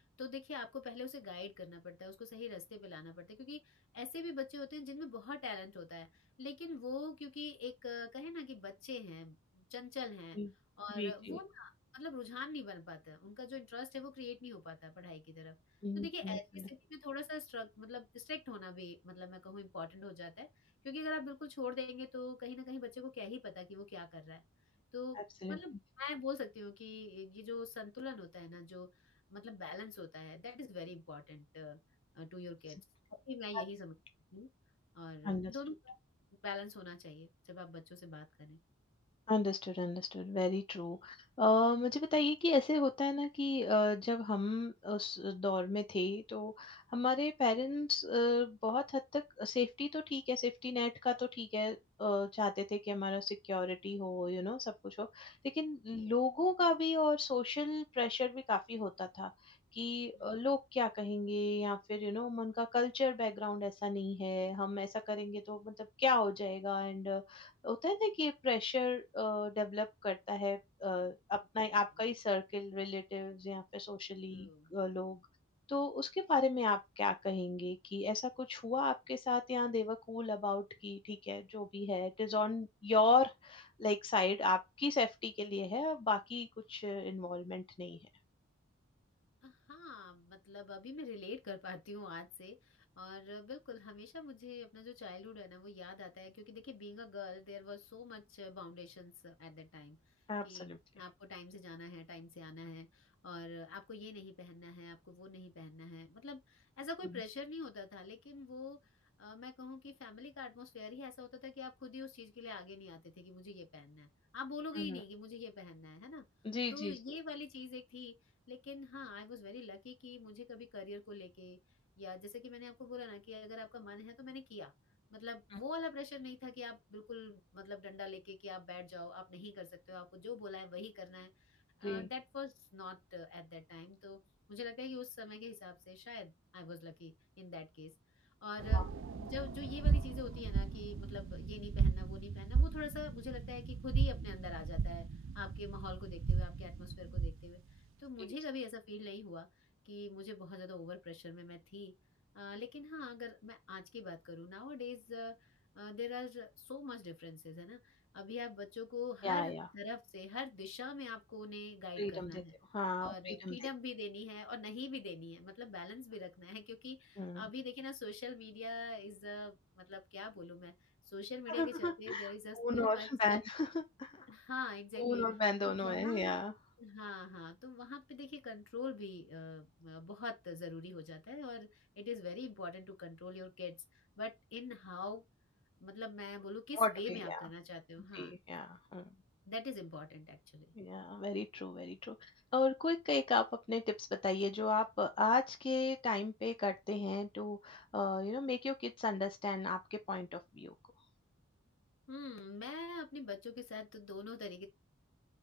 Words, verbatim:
तो देखिए आपको पहले उसे गाइड करना पड़ता है, उसको सही रास्ते पे लाना पड़ता है, क्योंकि ऐसे भी बच्चे होते हैं जिनमें बहुत टैलेंट होता है, लेकिन वो क्योंकि एक कहें ना कि बच्चे हैं, चंचल हैं जी। और जी, वो जी। ना मतलब रुझान नहीं बन पाता है, उनका जो इंटरेस्ट है वो क्रिएट नहीं हो पाता है पढ़ाई की तरफ। तो हुँ, देखिए ऐसी बिल्कुल। स्थिति में थोड़ा-सा स्ट्रक मतलब स्ट्रिक्ट होना भी मतलब मैं कहूँ इम्पोर्टेंट हो जाता है, क्योंकि अगर आप बिल्कुल छोड़ देंगे तो कहीं न कहीं बच्चे को क्या ही पता कि वो क्या कर रहा है। तो मतलब एब्सोल्युटली। मैं बोल सकती हूँ कि ये जो संतुलन होता है ना, जो मतलब बैलेंस होता है, that is very important a, to your kids. तभी मैं यही समझती हूँ और दोनों अंडरस्टूड। का बैलेंस होना चाहिए जब आप बच्चों से बात करें। Understood, understood, very true. अ, मुझे बताइए कि ऐसे होता है ना कि अ, जब हम उस दौर में थे तो हमारे पेरेंट्स अ, बहुत हद तक सेफ्टी तो ठीक है, सेफ्टी नेट का तो ठीक है, अ, चाहते थे कि हमारा सिक्योरिटी हो, यू नो सब कुछ हो, लेकिन लोगों का भी और सोशल प्रेशर भी काफी होता था कि अ, लोग क्या कहेंगे, या फिर यू नो उनका कल्चर बैकग्राउंड ऐसा नहीं है, हम ऐसा करेंगे तो मतलब क्या हो जाएगा, एंड होता है ना कि प्रेशर डेवलप करता है, अ, अपना आपका ही सर्कल, रिलेटिव्स या फिर सोशली ट्रू। लोग। तो उसके बारे में आप क्या कहेंगे कि ऐसा कुछ हुआ आपके साथ, या दे वर कूल अबाउट कि ठीक है जो भी है it is on your like side, आपकी सेफ्टी के लिए है, बाकी कुछ इन्वॉल्वमेंट नहीं है? अ, हाँ, मतलब अभी मैं रिलेट कर पाती हूँ आज से और बिल्कुल हमेशा मुझे अपना जो चाइल्डहुड है ना वो याद आता है, क्योंकि देखिए being a girl there was so much foundations at that time कि एब्सोल्युटली। आपको टाइम से जाना है, टाइम से आना है और आपको ये नहीं पहनना है, आपको वो नहीं पहनना है। मतलब ऐसा कोई प्रेशर नहीं होता था, लेकिन वो अ, मैं कहूँ कि फैमिली का एटमॉस्फेयर ही ऐसा होता था कि आप खुद ही उस चीज़ के लिए आगे नहीं आते थे कि मुझे ये पहनना है। आप बोलोगे ही नहीं कि मुझे ये पहनना है, है ना? जी, तो जी, जी। ये वाली चीज़ एक थी। लेकिन हाँ, आई वाज़ वेरी लकी कि मुझे कभी करियर को लेके या जैसे कि मैंने आपको बोला ना कि अगर आपका मन है तो मैंने किया। मतलब वो वाला प्रेशर नहीं था कि आप बिल्कुल मतलब डंडा लेके कि आप बैठ जाओ, आप नहीं कर सकते हो, आपको जो बोला है वही करना है। अ, जी। That was not at that time. तो मुझे लगता है कि उस समय के हिसाब से शायद I was lucky in that case. और अ, जो जो ये वाली चीज़ें होती है ना कि मतलब ये नहीं पहनना, वो नहीं पहनना, वो थोड़ा-सा मुझे लगता है कि खुद ही अपने अंदर आ जाता है, आपके माहौल को देखते हुए, आपके एटमॉस्फेयर को देखते हुए। तो जी, मुझे कभी ऐसा फ़ील नहीं हुआ कि मुझे बहुत ज़्यादा ओवर प्रेशर में मैं थी। अ, लेकिन हाँ, अगर मैं आज की बात करूँ नाउ-अ-डेज़ अ, there are so much differences है ना? अभी आप बच्चों को या हर या तरफ से, हर दिशा में आपको उन्हें गाइड फ्रीडम करना है देते हो, हाँ, और फ्रीडम फ्रीडम देते भी देनी है और नहीं भी देनी है, मतलब बैलेंस भी रखना है, क्योंकि हो। हम्म। अभी देखिए ना सोशल मीडिया इज़ अ मतलब क्या बोलूँ मैं, सोशल मीडिया के चलते देयर इज़ अ ऊन सो और मच। बैन। हाँ, ऊन एग्ज़ैक्टली। और बैन तो दोनों है, वहाँ या हाँ, हाँ, तो वहाँ पे देखिए कंट्रोल भी अ, अ, बहुत ज़रूरी हो जाता है और it is very important to control your kids, but in how मतलब मैं बोलूँ किस व्हाट वे वे, में आप या करना चाहते हो? जी, हाँ, या हम्म। That is important actually. या वेरी ट्रू, वेरी ट्रू। और क्विक एक आप अपने टिप्स बताइए जो आप आज के टाइम पे करते हैं to you know make your kids understand आपके पॉइंट ऑफ व्यू को। हुँ, मैं अपने बच्चों के साथ दोनों तरीके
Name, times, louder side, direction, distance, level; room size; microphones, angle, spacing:
voice 1, 0.2-6.1 6.4-10.4 10.8-15.5 15.9-16.4 16.7-20.5 20.8-24.4 24.9-25.2 25.5-28.9 29.3-31.8 32.1-32.8 33.3-33.9 34.3-34.5 34.9-35.9 36.4-38.6 55.9-56.1 60.1-60.3 74.3-74.7 89.4-92.6 93.0-100.0 100.4-108.8 109.2-116.2 116.7-118.1 118.5-121.6 122.0-124.7 125.1-131.3 131.8-134.2 134.5-137.9 138.4-138.9 139.2-145.0 145.3-147.6 148.0-149.5 149.9-151.9 152.3-155.4 155.7-157.8 158.1-162.5 163.0-170.7 171.1-173.4 174.3-175.2 175.6-176.3 176.8-181.7 182.0-183.8 184.2-185.2 185.8-188.3 189.5-190.7 202.1-204.7, left 4 dB, 75° left, 1.0 m, -45 dB
voice 2, 10.9-11.4 15.8-16.7 25.2-25.6 33.5-33.6 35.2-35.6 39.3-75.2 75.7-88.0 100.3-100.8 114.8-115.0 116.4-117.0 131.8-132.1 138.7-138.9 159.2-159.7 162.0-162.4 162.7-163.6 167.2-167.4 171.5-174.3 175.0-176.5 186.8-187.5 188.1-189.0 190.8-200.7, left 3 dB, 25° left, 0.4 m, -35 dB
sound 1, 138.6-147.5, right 5 dB, 70° right, 0.4 m, -35 dB
5.2 x 2.6 x 3.5 m
head